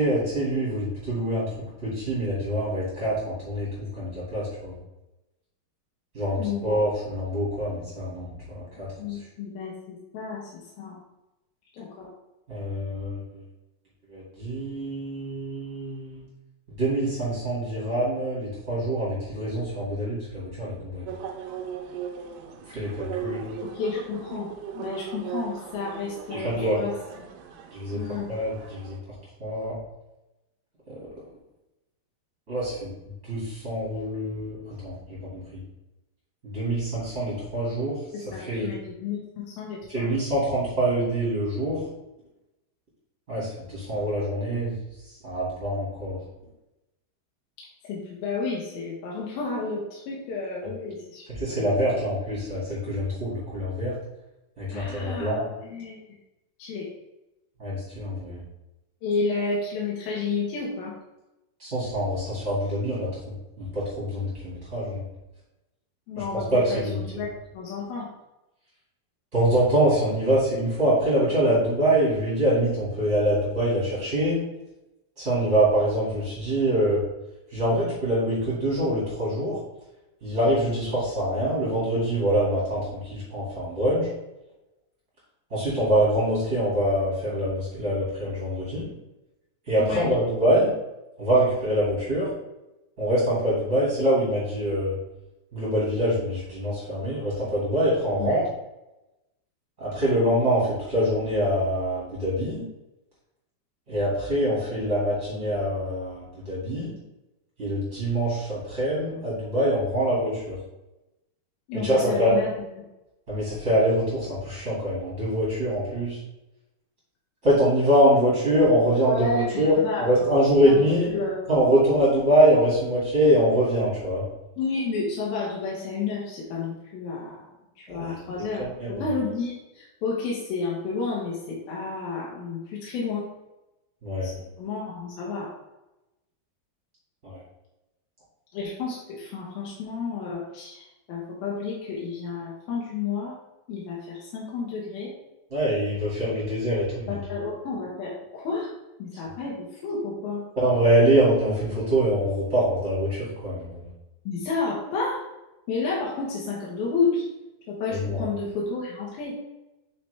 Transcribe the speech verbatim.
Tu sais, lui, il voulait plutôt louer un truc petit, mais il a dit, ouais, on va être quatre, on va tourner et tout, faut quand même de la place, tu vois. Genre un petit Mm. Porsche, un Lambo, quoi, mais ça, non, tu vois, quatre, ça Mm. suffit. Ben, c'est ça, c'est ça. Je suis d'accord. Euh, il a dit deux mille cinq cents dirhams les trois jours avec livraison sur Abu Dhabi, parce que la voiture, elle est à Dubaï. Fais les calculs. Ok, je comprends. Ouais, je comprends. Ça reste, Donc à euh, tu toi, vois, c'est- divisé par Mm. quatre, divisé par trois. Ouais, ça fait deux cents euros le. Attends, j'ai pas compris. deux mille cinq cents les trois jours, c'est ça ça. Il m'a fait, dit deux mille cinq cents les fait trois jours. huit cent trente-trois E D le jour. Ouais, ça fait deux cents euros la journée. Ça va encore. C'est plus, bah oui, c'est par rapport à l'autre truc, euh, oui, oui, c'est sûr Tu sais, que. c'est la verte là en plus, là, celle que j'aime trop, la couleur verte, avec l'intérieur Ah blanc. ouais, stylé. Ouais, elle est stylée en vrai. Et le kilométrage illimité ou pas? De toute façon, ça, on restera sur Abu Dhabi, on a trop, on n'a pas trop besoin de kilométrage, hein. Je Non, on pense va pas que peut-être c'est aller sur limité. Dubaï de temps en temps. De temps en temps, si on y va, c'est une fois. Après, la voiture, elle est à Dubaï. Je lui ai dit, à la limite, on peut aller à Dubaï la chercher. Si on y va, par exemple, je me suis dit, euh, j'ai en vrai, tu peux la louer que deux jours, le trois jours. Il arrive jeudi soir, ça sert à rien. Le vendredi, voilà, le matin, tranquille, je prends, on fait un brunch. Ensuite, on va à la grande mosquée, on va faire la mosquée, la, la prière du vendredi. Et après, on Ouais. va à Dubaï, on va récupérer la voiture, on reste un peu à Dubaï. C'est là où il m'a dit euh, Global Village, mais je lui ai dit non, c'est fermé. On reste un peu à Dubaï, après on Ouais. rentre. Après, le lendemain, on fait toute la journée à Abu Dhabi. Et après, on fait la matinée à Abu Dhabi. Et le dimanche après, à Dubaï, on rend la voiture. Et Mais on tu vois, passe ça à fait. combien? Ah, mais ça fait aller-retour, c'est un peu chiant quand même. En deux voitures en plus. En fait, on y va en voiture, on revient en deux Ouais, mais voitures, on voilà. reste un jour et Un demi, peu, euh, on retourne à Dubaï, on reste une moitié et on revient, tu vois. Oui, mais ça va, Dubaï, c'est à une heure, c'est pas non plus à, tu vois, à trois Mais heures. quand Faut pas même. l'oublier. Ok, c'est un peu loin, mais c'est pas non plus très loin. Ouais, C'est vraiment, ça va. ouais. Et je pense que, enfin, franchement, euh, euh, faut pas oublier qu'il vient à la fin du mois, il va faire cinquante degrés. Ouais, et il veut faire le désert et tout, le On va mec. faire, ok, on va faire quoi? Mais ça va pas, ils vont fondre ou quoi? Ah, on va y aller, on, on fait une photo et on repart, on rentre dans la voiture, quoi. Mais bon. Mais ça va pas! Mais là, par contre, c'est cinq heures de route. Tu vas pas Et juste bon. prendre deux photos et rentrer.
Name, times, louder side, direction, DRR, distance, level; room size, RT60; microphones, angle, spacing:
voice 1, 0.0-1.4 1.8-4.8 6.1-8.9 12.5-13.4 14.1-16.2 16.8-21.1 22.7-23.5 26.3-26.8 27.7-28.9 29.4-29.8 30.9-31.0 32.5-32.9 33.2-35.6 36.4-38.0 38.4-38.7 39.9-41.8 43.3-44.7 45.2-46.2 51.3-53.9 54.6-55.4 57.6-58.4 61.6-63.1 63.6-65.0 66.3-67.2 69.3-74.4 75.2-77.0 77.5-79.6 80.2-84.1 85.5-88.9 89.7-90.7 91.2-92.3 93.0-95.0 95.5-98.4 99.8-102.6 103.9-106.9 107.6-110.6 111.7-112.3 113.3-116.2 117.4-121.1 121.5-124.2 127.9-128.2 128.6-129.1 134.0-134.3 137.2-137.4 145.5-147.1 150.5-153.9 157.9-158.2, equal, 25° right, -8 dB, 1.6 m, -24 dB
voice 2, 9.0-11.0 11.7-12.1 23.7-24.5 24.7-26.9 27.9-28.3 38.1-39.2 39.5-40.1 47.8-51.7 54.7-56.0 56.6-56.9 59.0-60.9 66.1-68.1 89.8-90.1 98.2-98.4 111.7-112.5 119.1-119.5 119.8-120.3 120.6-121.4 124.6-127.4 127.8-133.2 134.2-135.5 138.5-143.3 143.7-145.1 147.1-148.7 149.0-150.4 154.2-155.2 155.7-157.3 157.7-159.4, left 4 dB, 70° left, -5 dB, 2.9 m, -31 dB
sound 1, 21.1-29.0, right 7 dB, 80° right, 2.6 m, -37 dB
8.6 x 4.3 x 3.3 m, 0.96 s
omnidirectional pair, 4.6 m